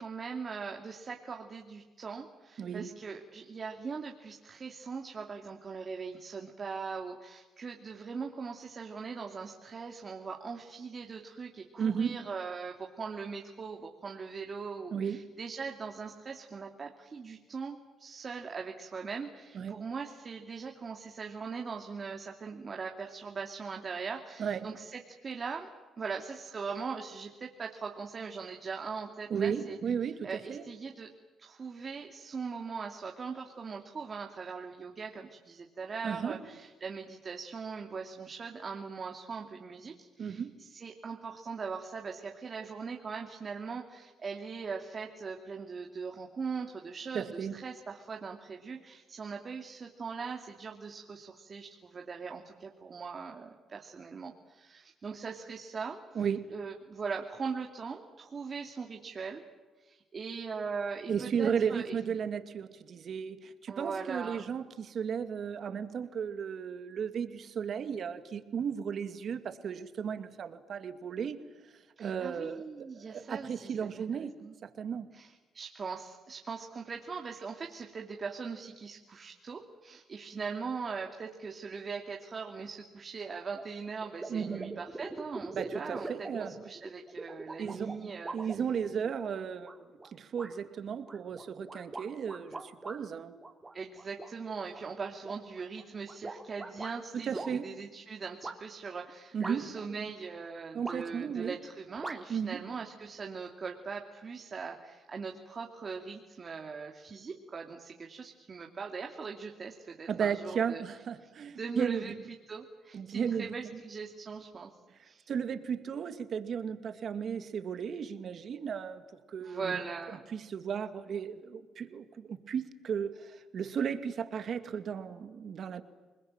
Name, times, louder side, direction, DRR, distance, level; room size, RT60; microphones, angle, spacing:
voice 1, 0.0-25.7 26.0-29.8 30.2-31.1 31.4-56.2 56.5-59.4 59.8-62.0 63.7-64.4 72.0-74.5 75.1-88.5 93.7-110.8 111.2-112.1 112.5-114.7 115.0-115.3 119.4-120.2, right 5 dB, 40° right, 2 dB, 2.6 m, -40 dB
voice 2, 2.6-2.9 11.8-12.2 14.9-15.2 19.5-19.7 24.4-24.7 29.3-30.6 36.0-36.4 40.2-40.6 47.1-47.6 56.1-56.5 61.1-71.4 71.6-74.3 74.6-75.1 84.3-84.8 85.5-86.6 87.6-93.3 97.3-97.6 99.3-99.7 100.7-101.6 102.3-102.6 110.1-112.2 112.9-113.5 115.3-119.8 120.3-125.8, right 7 dB, 60° right, 9 dB, 2.3 m, -35 dB
sound 1, 83.5-83.6 84.0-89.1 89.6-90.1 90.4-90.5 91.0-93.0 93.4-94.3 94.7-97.0 97.3-97.5 98.4-98.6 99.4-99.9 100.8-101.3 102.0-102.2, right 2 dB, 20° right, 3.0 m, -42 dB
28.0 x 20.5 x 9.1 m, 1.3 s
cardioid pair, 90°, 0 cm